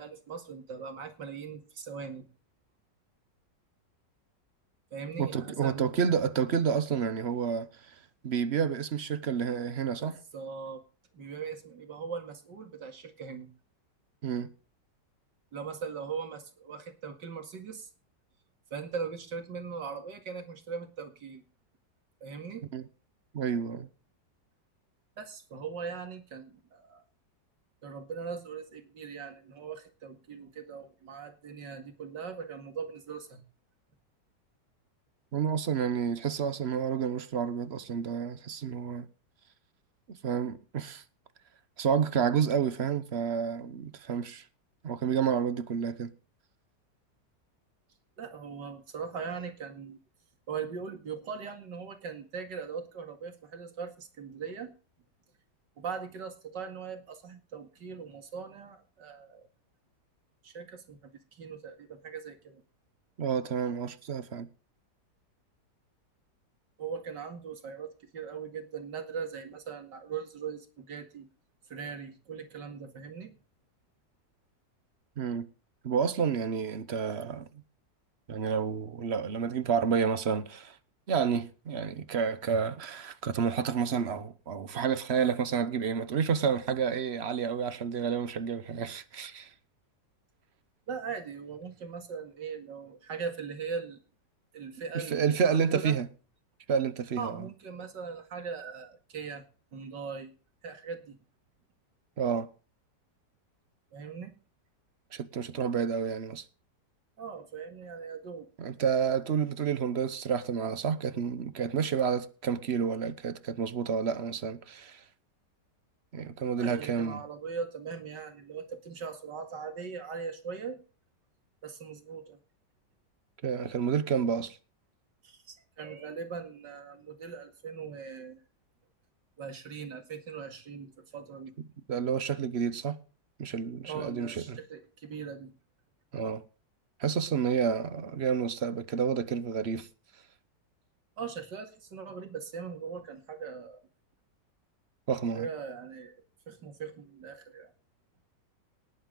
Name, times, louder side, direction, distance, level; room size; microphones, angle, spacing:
voice 1, 0.0-2.3 4.9-5.9 10.0-10.8 11.1-13.5 15.5-17.9 18.7-21.4 22.2-22.6 25.2-27.0 27.8-33.4 48.2-50.0 50.5-54.7 55.8-59.5 60.4-62.6 66.8-71.3 71.7-73.3 90.9-94.0 94.5-96.0 97.2-100.3 100.6-101.2 103.9-104.3 107.2-108.5 116.6-120.8 121.6-122.4 124.3-124.4 125.2-128.4 129.4-131.6 133.9-135.5 141.2-143.8 145.4-147.7, right 6 dB, 80° right, 2.6 m, -40 dB
voice 2, 5.2-7.9 8.2-10.1 14.2-14.5 22.7-22.8 23.3-23.9 35.3-39.1 40.2-41.0 41.8-44.4 44.8-46.1 63.2-64.5 75.2-75.5 75.8-77.4 78.3-80.8 81.1-89.5 94.9-96.1 96.7-97.4 102.2-102.5 105.1-106.4 108.6-115.0 116.1-117.2 123.4-124.6 131.9-133.0 133.4-134.6 136.1-136.4 137.0-139.9 145.1-145.5, right 7 dB, 45° right, 1.1 m, -30 dB
19.0 x 8.3 x 3.9 m
omnidirectional pair, 1.9 m